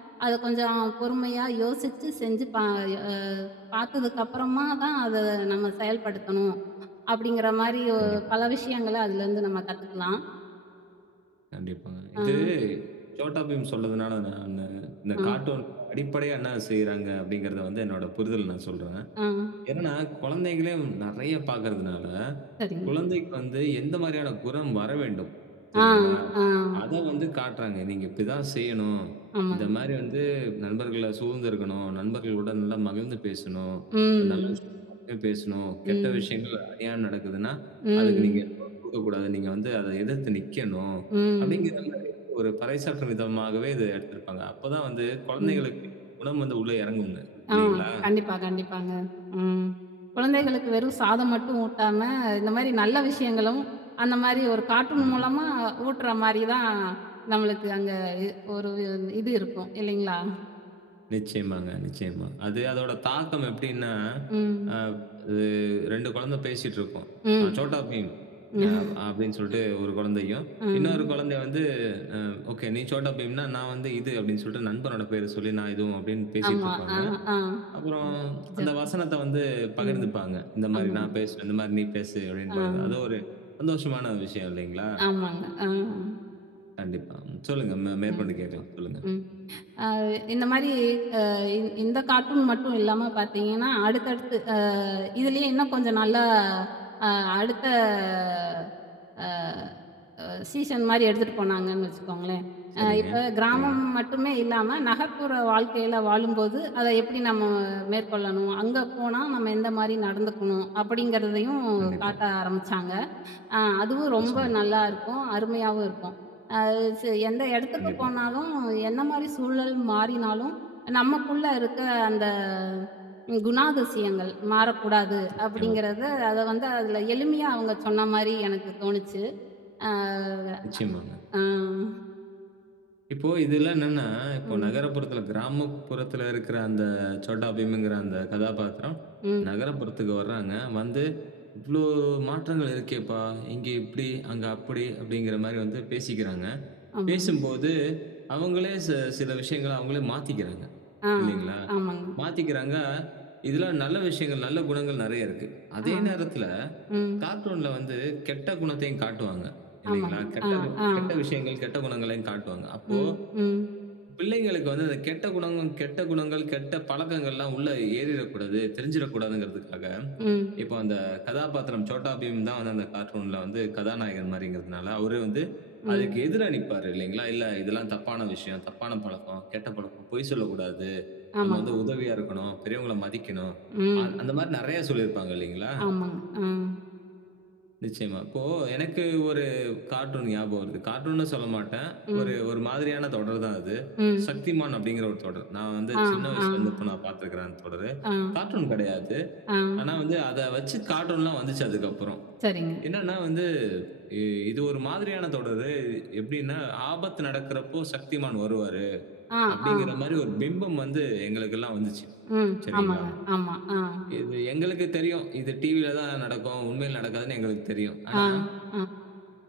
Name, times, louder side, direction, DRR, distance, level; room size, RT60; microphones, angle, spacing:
voice 1, 0.2-6.6 7.1-10.2 12.2-12.5 15.2-15.4 19.2-19.5 22.6-22.9 25.7-26.8 29.3-29.7 33.9-34.6 35.8-36.3 37.8-38.4 41.1-41.7 45.4-45.7 47.5-49.8 50.2-53.6 54.0-57.0 57.3-60.4 64.3-64.8 67.2-67.5 68.5-69.0 70.6-71.1 76.4-77.6 78.0-78.2 78.5-78.7 79.8-80.1 80.7-81.1 82.5-83.0 85.0-86.2 88.1-88.3 89.0-96.7 97.0-98.7 99.2-99.7 100.2-102.4 102.7-116.1 116.5-120.5 120.9-122.9 123.3-129.3 129.8-130.6 131.3-132.0 134.4-134.8 139.2-139.4 146.9-147.4 151.0-151.4 151.7-152.1 155.8-156.2 156.9-157.2 159.9-161.1 162.9-163.7 170.2-170.6 175.8-176.2 181.3-181.7 183.7-184.1 185.8-186.8 192.1-192.4 194.0-194.3 195.9-196.7 198.0-198.4 199.5-199.8 202.4-202.8 209.3-209.9 212.3-214.1 218.1-218.9, right 1 dB, 15° right, 2 dB, 0.9 m, -26 dB
voice 2, 11.5-19.1 19.7-22.4 22.9-25.3 25.7-26.3 26.7-29.1 29.5-33.8 34.2-34.6 35.1-37.6 38.0-41.1 41.4-45.7 46.2-47.2 47.5-48.1 50.1-50.2 55.0-55.1 61.1-64.3 64.7-67.1 67.4-68.1 68.5-70.5 70.7-77.2 77.7-83.2 83.6-85.0 86.8-89.1 102.8-103.2 103.5-103.8 111.8-112.2 114.2-114.5 117.8-118.1 125.6-125.8 130.6-131.2 133.1-139.0 139.4-141.2 141.5-146.7 147.1-148.0 148.3-150.7 151.2-151.7 152.2-153.1 153.4-156.7 157.2-159.5 159.8-163.2 164.2-170.2 170.6-175.5 175.9-181.1 181.4-183.6 184.0-185.9 187.8-193.9 194.2-198.0 198.3-199.3 199.8-202.2 202.8-209.1 209.5-212.1 212.7-213.1 214.1-218.4, right 4 dB, 60° right, 9 dB, 0.5 m, -29 dB
26.0 x 24.0 x 7.6 m, 2.9 s
head